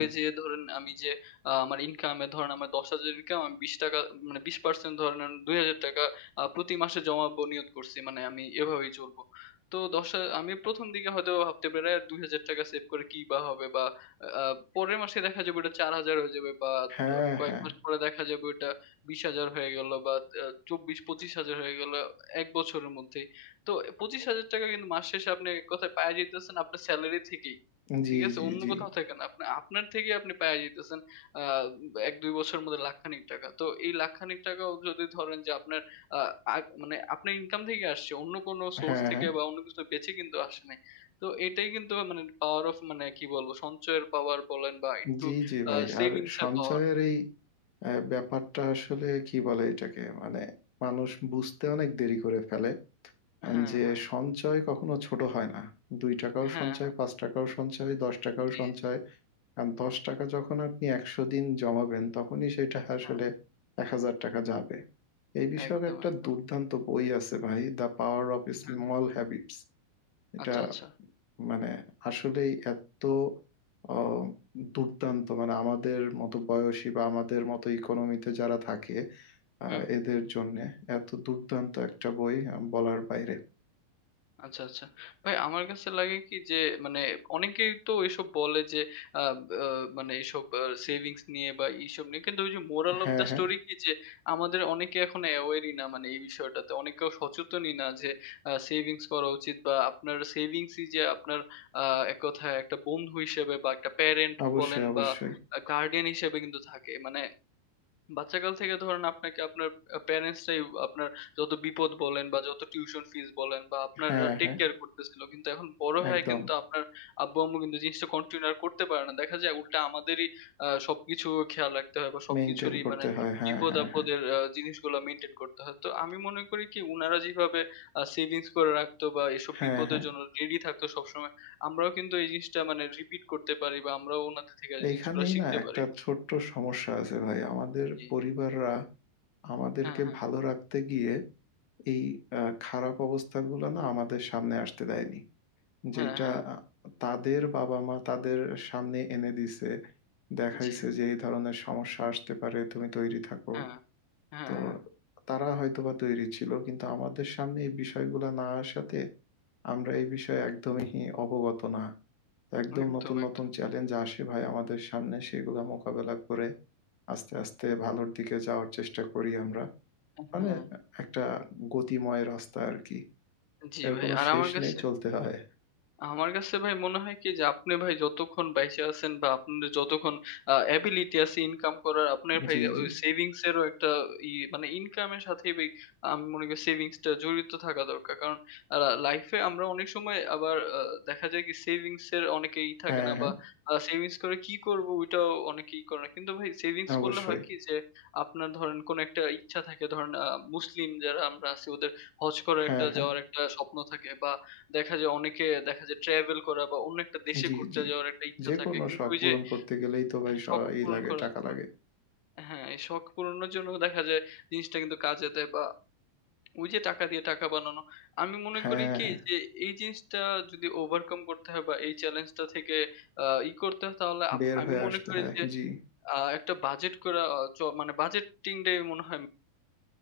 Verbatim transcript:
এই যে ধরেন আমি যে আ আমার ইনকামে ধরেন আমার দশ হাজার ইনকাম আমি বিশ টাকা মানে বিশ পার্সেন্ট ধরে নেন দুই হাজার টাকা আ প্রতি মাসে জমাবো নিয়ত করছি। মানে আমি এভাবেই চলবো। তো দশ হা আমি প্রথম দিকে হয়তো ভাবতে পারি দুই হাজার টাকা সেভ করে কি বা হবে বা আ পরের মাসে দেখা যাবে ওটা চার হাজার হয়ে যাবে বা আ হ্যাঁ, কয়েক হ্যাঁ। মাস পরে দেখা যাবে ওটা বিশ হাজার হয়ে গেল বা আ চব্বিশ পঁচিশ হাজার হয়ে গেল এক বছরের মধ্যেই। তো পঁচিশ হাজার টাকা কিন্তু মাস শেষে আপনি এক কথায় পাইয়া যাইতেছেন আপনার সেলারি থেকেই। জি, ঠিক আছে? জি, অন্য জি। কোথাও থেকে না। আপনি আপনার থেকেই আপনি পাইয়া যাইতেছেন আ এক দুই বছরের মধ্যে লাখখানিক টাকা। তো এই লাখখানিক টাকাও যদি ধরেন যে আপনার আ আগ মানে আপনার ইনকাম থেকে আসছে। অন্য কোনো সোর্স হ্যাঁ, থেকে বা অন্য কিছু বেচে কিন্তু আসে নাই। তো এটাই কিন্তু মানে পাওয়ার অফ মানে কি বলবো সঞ্চয়ের পাওয়ার বলেন বা একটু জি, জি আ ভাই। আর সেভিংস এর পাওয়ার। সঞ্চয়ের এই অ্যা ব্যাপারটা আসলে কি বলে এটাকে? মানে মানুষ বুঝতে অনেক দেরি করে ফেলে। আন হ্যাঁ, যে হ্যাঁ। সঞ্চয় কখনো ছোট হয় না। দুই টাকাও হ্যাঁ, সঞ্চয়, হ্যাঁ। পাঁচ টাকাও সঞ্চয়, দশ টাকাও জি, জি। সঞ্চয়। আর দশ টাকা যখন আপনি একশো দিন জমাবেন তখনই সেটা হ্যাঁ, আসলে এক হাজার টাকা যাবে। এই বিষয়ক একদম, একটা একদম। দুর্দান্ত বই আছে ভাই, 'দ্য পাওয়ার অফ হ্যাঁ। Small habits'. এটা আচ্ছা, আচ্ছা। মানে আসলেই এত অ দুর্দান্ত মানে আমাদের মতো বয়সী বা আমাদের মতো ইকোনমিতে যারা থাকে আ হুম। এদের জন্যে এত দুর্দান্ত একটা বই আ বলার বাইরে। আচ্ছা, আচ্ছা। ভাই আমার কাছে লাগে কি যে মানে অনেকেই তো এসব বলে যে আ আ মানে এসব আ সেভিংস নিয়ে বা এইসব নিয়ে কিন্তু ওই যে মোরাল অফ হ্যাঁ, দ্যা হ্যাঁ। স্টোরি কি যে আমাদের অনেকে এখন অ্যাওয়ারই না মানে এই বিষয়টাতে। অনেকেও সচেতনই না যে আ সেভিংস করা উচিত বা আপনার সেভিংসই যে আপনার আ এক কথায় একটা বন্ধু হিসেবে বা একটা প্যারেন্ট বলেন অবশ্যই, বা অবশ্যই। আ গার্ডিয়ান হিসেবে কিন্তু থাকে। মানে বাচ্চাকাল থেকে ধরেন আপনাকে আপনার আ প্যারেন্টসরাই আপনার যত বিপদ বলেন বা যত টিউশন ফিস বলেন বা আপনার আ হ্যাঁ, টেক হ্যাঁ। কেয়ার করতেছিল। কিন্তু এখন বড় হয়ে একদম। কিন্তু আপনার আব্বু-আম্মু কিন্তু জিনিসটা কন্টিনিউ আর করতে পারে না। দেখা যায় উল্টা আমাদেরই আ সবকিছু খেয়াল রাখতে হয় বা মেইনটেইন সবকিছুরই মানে করতে হয়। হ্যাঁ, হ্যাঁ, হ্যাঁ। বিপদ-আপদের আ জিনিসগুলা মেইনটেইন করতে হয়। তো আমি মনে করি কি উনারা যেভাবে আ সেভিংস করে রাখতো বা এসব হ্যাঁ, বিপদের হ্যাঁ। জন্য রেডি থাকতো সবসময়, আমরাও কিন্তু এই জিনিসটা মানে রিপিট করতে পারি বা আমরাও উনাদের থেকে জিনিসগুলা এইখানেই না শিখতে পারি। একটা ছোট্ট সমস্যা আছে ভাই। আমাদের জি। পরিবাররা হ্যাঁ, আমাদেরকে হ্যাঁ। ভালো রাখতে গিয়ে এই আ খারাপ অবস্থাগুলো না আমাদের সামনে আসতে দেয়নি। হ্যাঁ, যেটা হ্যাঁ। আ তাদের বাবা-মা তাদের সামনে এনে দিছে, জি। দেখাইছে যে এই ধরনের সমস্যা আসতে পারে, তুমি তৈরি থাকো। হ্যাঁ। হ্যাঁ, তো হ্যাঁ। তারা হয়তোবা তৈরি ছিল। কিন্তু আমাদের সামনে এই বিষয়গুলা না আসাতে আমরা এই বিষয়ে একদমই অবগত না। তো একদম একদম, নতুন, নতুন একদম। চ্যালেঞ্জ আসে ভাই আমাদের সামনে সেগুলা মোকাবেলা করে আস্তে, আস্তে ভালোর দিকে যাওয়ার চেষ্টা করি আমরা। মানে হ্যাঁ। একটা গতিময় রাস্তা আরকি। জি এর ভাই। কোনো আর শেষ আমার নেই, কাছে চলতে হয়। আমার কাছে ভাই মনে হয় কি যে আপনি ভাই যতক্ষণ বাইচা আছেন বা আপনার যতক্ষণ আ এবিলিটি আছে ইনকাম করার আপনার ভাই জি, জি। ওই সেভিংস এরও একটা ই মানে ইনকামের সাথেই ভাই আমি মনে করি সেভিংসটা জড়িত থাকা দরকার। কারণ আ লাইফে আমরা অনেক সময় আবার আ দেখা যায় কি সেভিংস এর অনেকেই থাকে হ্যাঁ, না বা হ্যাঁ। আ সেভিংস করে কি করব ওইটাও অনেকেই করে না। কিন্তু ভাই সেভিংস করলে হয় অবশ্যই। কি যে আপনার ধরেন কোন একটা ইচ্ছা থাকে ধরেন আ মুসলিম যারা আমরা আছি ওদের হজ করার একটা হ্যাঁ, হ্যাঁ। যাওয়ার একটা স্বপ্ন থাকে বা দেখা যায় অনেকে দেখা যায় ট্রাভেল করা বা অন্য একটা দেশে জি, ঘুরতে জি। যাওয়ার একটা ইচ্ছা থাকে। যেকোনো কিন্তু শখ ওই যে পূরণ করতে গেলেই তো ভাই স শখ ই পূরণ লাগে, করার টাকা জন্য লাগে। হ্যাঁ, এই শখ পূরণের জন্য দেখা যায় জিনিসটা কিন্তু কাজে দেয় বা ওই যে টাকা দিয়ে টাকা বানানো। আমি মনে করি হ্যাঁ, কি হ্যাঁ। যে এই জিনিসটা যদি ওভারকাম করতে হয় বা এই চ্যালেঞ্জটা থেকে আ ই করতে হয় তাহলে আপ বের আমি হয়ে মনে আসতে করি হয়। যে জি। আ একটা বাজেট করা আ চ মানে বাজেটিংটাই মনে হয়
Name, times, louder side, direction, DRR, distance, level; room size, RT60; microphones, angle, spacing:
voice 1, 0.0-27.6 28.1-45.3 45.7-46.8 53.4-54.0 56.4-56.9 58.4-58.7 63.0-63.2 65.6-66.1 68.7-68.8 70.4-70.8 79.7-79.9 84.4-107.3 108.1-114.7 115.0-123.1 123.4-135.8 138.0-138.1 139.8-140.1 145.9-146.4 150.6-150.8 153.5-153.8 154.3-154.8 162.7-163.3 170.2-170.7 173.6-174.7 176.0-193.3 193.7-208.3 208.9-209.6 210.5-211.5 212.4-215.7 216.5-225.5 226.0-229.3, left 12 dB, 85° left, 13 dB, 1.5 m, -33 dB
voice 2, 16.9-17.7 27.9-28.8 38.8-39.3 45.1-47.3 47.8-50.5 50.8-52.8 53.4-59.0 59.6-63.3 63.8-64.8 65.3-69.6 70.3-70.8 71.4-73.3 73.9-79.3 79.6-83.4 93.0-93.4 104.4-105.3 114.0-114.6 116.0-116.5 122.3-123.9 129.6-130.0 134.8-138.9 139.4-141.2 141.9-145.2 145.8-146.6 147.0-149.8 150.3-153.7 154.5-154.8 155.3-159.1 159.6-161.9 162.5-166.5 167.1-169.7 170.3-170.6 170.9-173.0 173.8-175.4 182.4-182.9 192.9-193.3 196.9-197.4 202.6-203.1 207.3-207.8 208.4-211.7 218.5-219.2 224.3-225.8, left 8 dB, 65° left, 10 dB, 2.4 m, -32 dB
16.5 x 6.5 x 3.1 m, 0.27 s
omnidirectional pair, 4.1 m